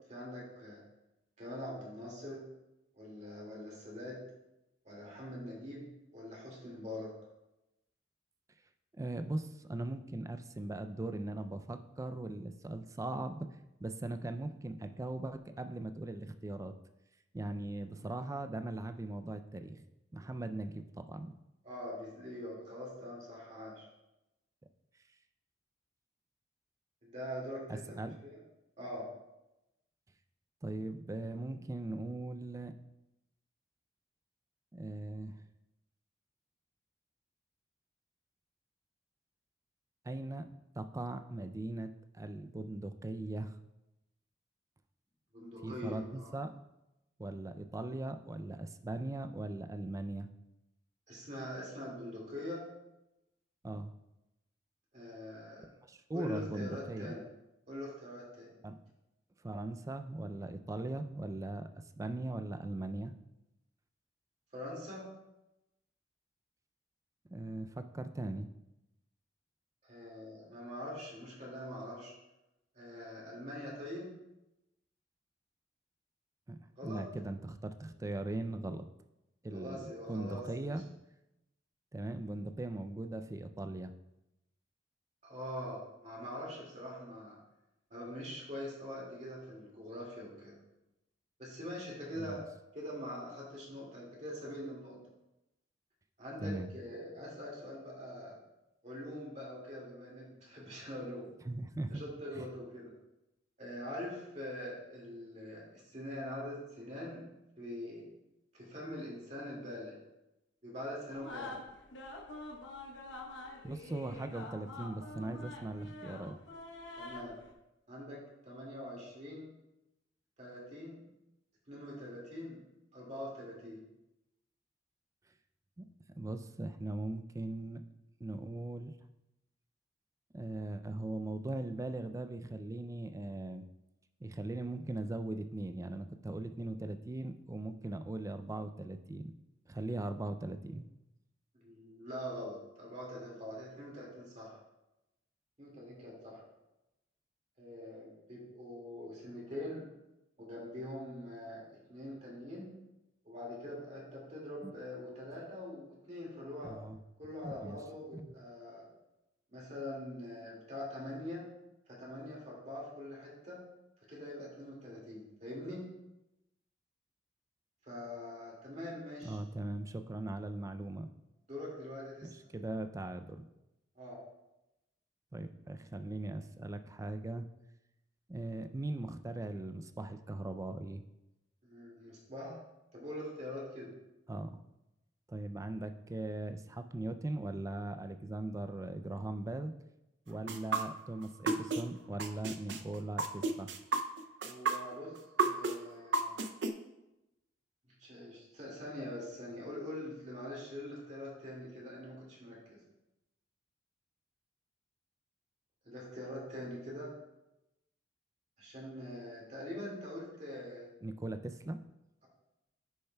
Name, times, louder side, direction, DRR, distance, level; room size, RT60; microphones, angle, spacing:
voice 1, 0.1-0.8 1.4-2.4 2.9-4.2 4.8-5.9 6.1-7.1 21.6-23.9 27.0-28.4 28.8-29.1 45.3-46.3 51.1-52.6 54.9-55.7 56.1-57.2 57.7-58.6 64.5-65.1 69.8-72.1 72.7-74.1 76.8-77.0 79.5-80.7 85.2-87.4 87.9-90.6 91.4-92.4 92.7-95.0 96.2-98.4 98.8-101.3 101.9-102.9 103.6-107.3 107.6-108.0 108.5-110.0 110.6-111.6 117.0-117.3 117.9-119.5 120.4-121.1 121.7-122.6 122.9-123.8 141.5-144.6 145.6-146.4 147.6-149.8 150.4-152.7 153.2-156.7 157.2-158.9 159.5-161.4 161.9-163.6 164.1-165.8 167.8-169.4 171.5-172.5 174.0-174.2 181.6-182.6 182.9-183.9 194.4-196.4 198.0-202.6 205.8-207.1 208.6-210.9, left 1 dB, 40° right, -3 dB, 2.1 m, -44 dB
voice 2, 9.0-13.5 13.8-16.8 17.3-19.8 20.1-21.3 27.7-28.2 30.6-32.8 34.7-35.4 40.0-40.5 40.8-43.6 45.6-46.5 47.2-50.3 53.6-53.9 55.6-57.2 58.6-58.8 59.4-61.7 62.0-63.1 67.3-68.5 76.5-78.9 79.4-79.8 80.1-80.8 81.9-83.9 92.1-92.4 96.4-96.7 101.4-102.0 102.3-102.5 113.6-116.4 125.8-125.9 126.2-127.8 128.2-128.9 130.3-133.6 134.2-139.3 139.7-140.8 154.6-154.7 156.6-157.0 157.4-157.8 158.1-158.3 169.2-171.1 172.2-173.4 175.3-177.5 178.3-181.0 184.3-184.6 185.3-189.7 190.3-193.7 211.0-211.8, right 2 dB, 15° right, 9 dB, 0.3 m, -39 dB
sound 1, 111.1-117.5, left 2 dB, 85° left, 0.9 m, -47 dB
sound 2, 190.5-191.8 192.2-196.7, right 4 dB, 75° right, 0.5 m, -31 dB
10.0 x 6.5 x 2.3 m, 0.94 s
head